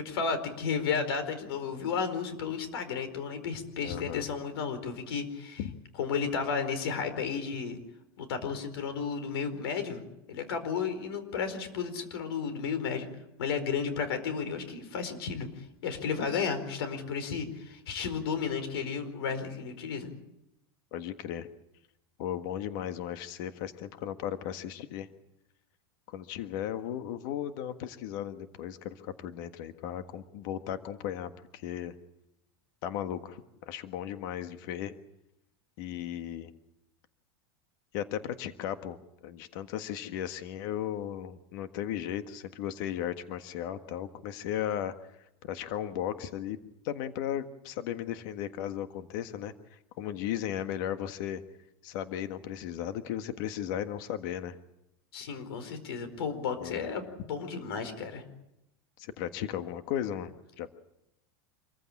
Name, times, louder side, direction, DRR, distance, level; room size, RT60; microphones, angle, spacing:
voice 1, 0.0-5.6 6.0-7.8 8.2-10.0 10.3-13.1 13.4-15.5 15.8-20.1 55.1-58.2, left 6 dB, 85° left, 10 dB, 4.6 m, -33 dB
voice 2, 3.8-4.3 5.6-5.8 20.9-21.5 22.2-25.1 26.1-31.9 32.8-34.9 35.8-36.5 37.9-39.0 39.2-44.9 45.4-46.6 46.8-51.4 51.8-54.6 56.6-56.9 59.0-60.7, left 10 dB, 60° left, 9 dB, 1.6 m, -36 dB
26.0 x 15.5 x 8.6 m, 0.86 s
supercardioid pair, 150°, 13 cm